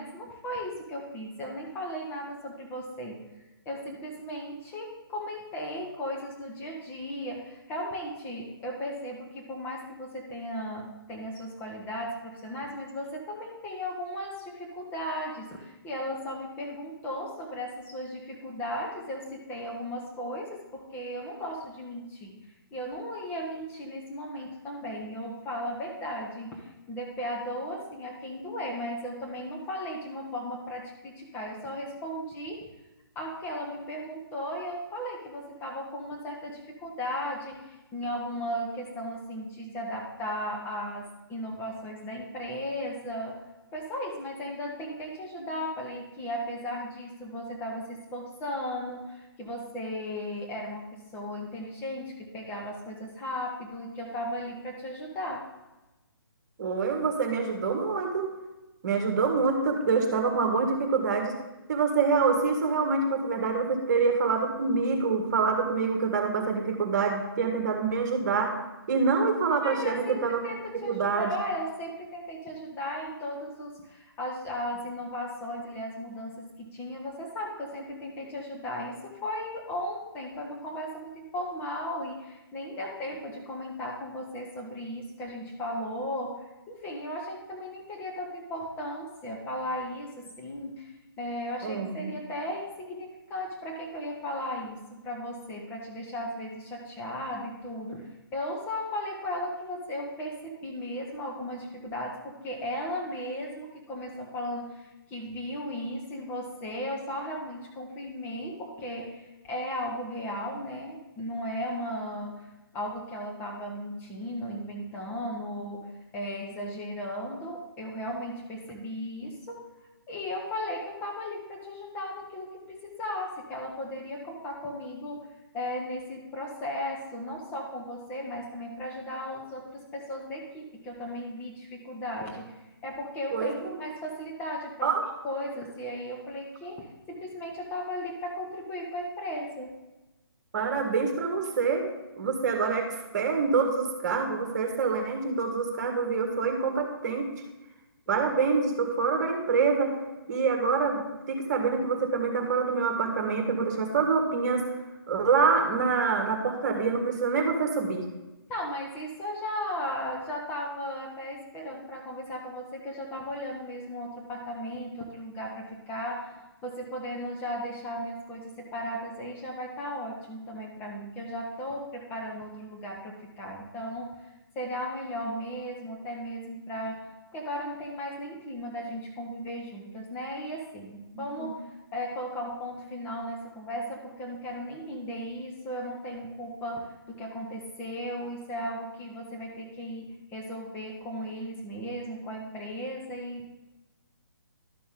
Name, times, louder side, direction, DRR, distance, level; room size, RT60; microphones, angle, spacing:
voice 1, 0.0-3.3 3.6-22.4 22.7-32.7 33.1-43.4 43.7-55.5 69.6-119.7 120.1-134.9 135.2-139.8 158.5-174.2 174.5-193.5, equal, 15° left, -2 dB, 1.1 m, -36 dB
voice 2, 56.6-58.2 58.8-61.3 61.7-68.5 68.9-70.4 70.9-71.3 91.6-92.1 133.3-133.7 134.8-135.0 140.5-141.9 142.2-142.9 143.1-147.2 148.1-149.9 150.3-151.0 151.3-154.6 155.1-158.0 181.1-181.5, right 5 dB, 45° right, 3 dB, 1.7 m, -26 dB
12.0 x 6.1 x 3.7 m, 1.1 s
figure-of-eight pair, 145°, 13 cm